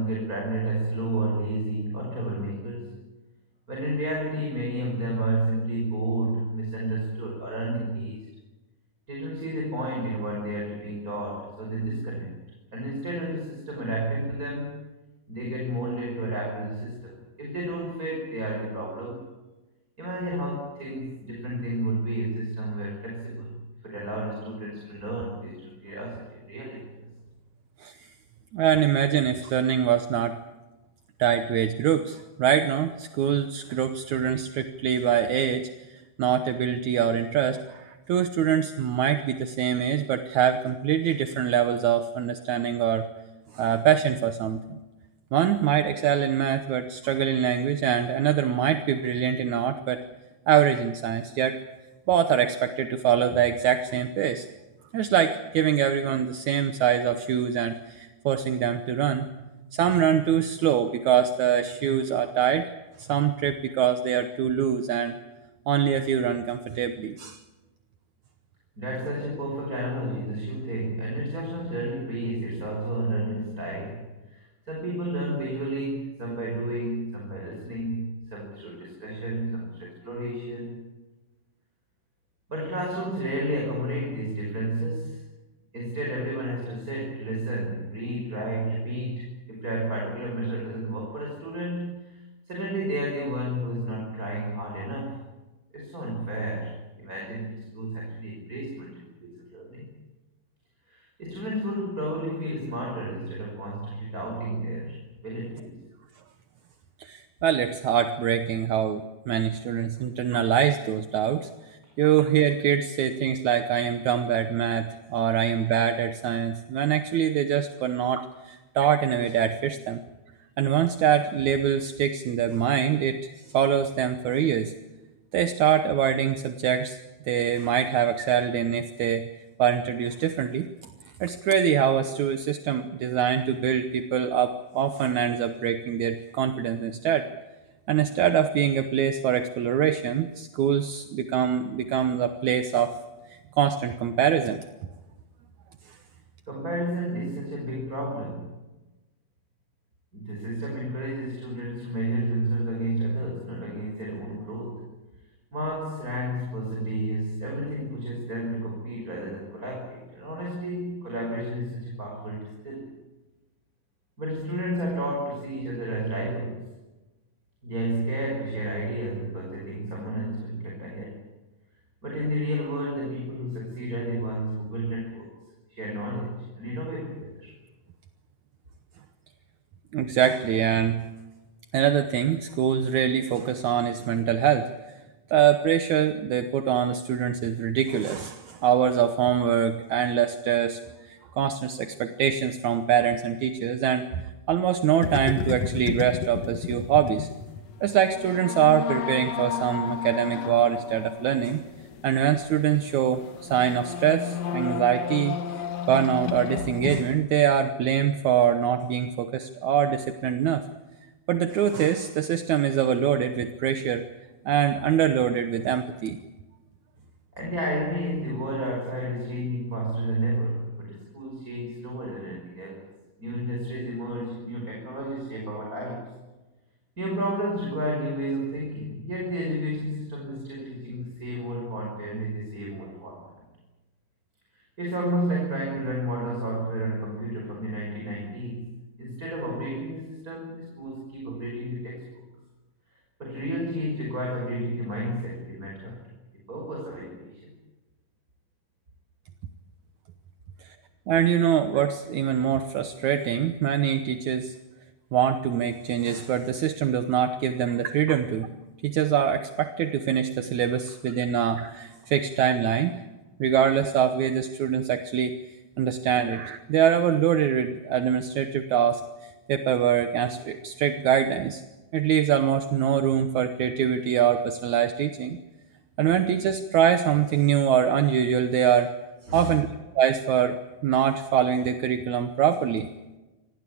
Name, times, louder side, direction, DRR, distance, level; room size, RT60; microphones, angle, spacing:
voice 1, 0.0-2.9 3.7-8.3 9.1-12.4 12.7-14.7 15.3-19.3 20.0-23.6 23.8-27.1 34.1-34.3 68.8-80.8 82.5-85.2 85.7-95.2 95.7-99.9 100.9-105.8 146.5-148.5 150.1-154.8 155.5-162.9 164.2-166.6 167.6-171.2 172.0-175.3 175.7-177.6 217.3-222.9 223.2-226.1 227.0-233.4 234.5-242.2 243.2-246.0 246.5-247.5 279.3-279.6, right 1 dB, 25° right, 0 dB, 5.8 m, -31 dB
voice 2, 28.5-30.4 31.2-35.7 36.2-43.1 43.5-44.8 45.3-50.0 50.5-51.6 52.1-54.5 54.9-59.3 59.7-62.7 63.0-65.1 65.7-67.4 107.0-111.5 112.0-120.0 120.6-124.7 125.3-127.0 127.3-129.2 129.6-130.7 131.2-137.3 137.9-142.9 143.3-144.6 179.9-181.1 181.7-184.7 185.3-190.8 191.1-197.3 197.8-201.6 202.0-205.4 205.9-210.6 211.3-214.0 214.5-216.2 251.1-254.5 255.1-258.5 258.8-263.0 263.4-265.4 265.8-269.0 269.5-271.6 271.9-275.4 276.0-278.9 279.3-279.7 280.0-280.6 280.8-282.9, right 9 dB, 70° right, 9 dB, 2.3 m, -24 dB
sound 1, 195.0-207.1, left 8 dB, 60° left, 2.2 m, -32 dB
26.5 x 18.5 x 8.5 m, 1.1 s
omnidirectional pair, 3.7 m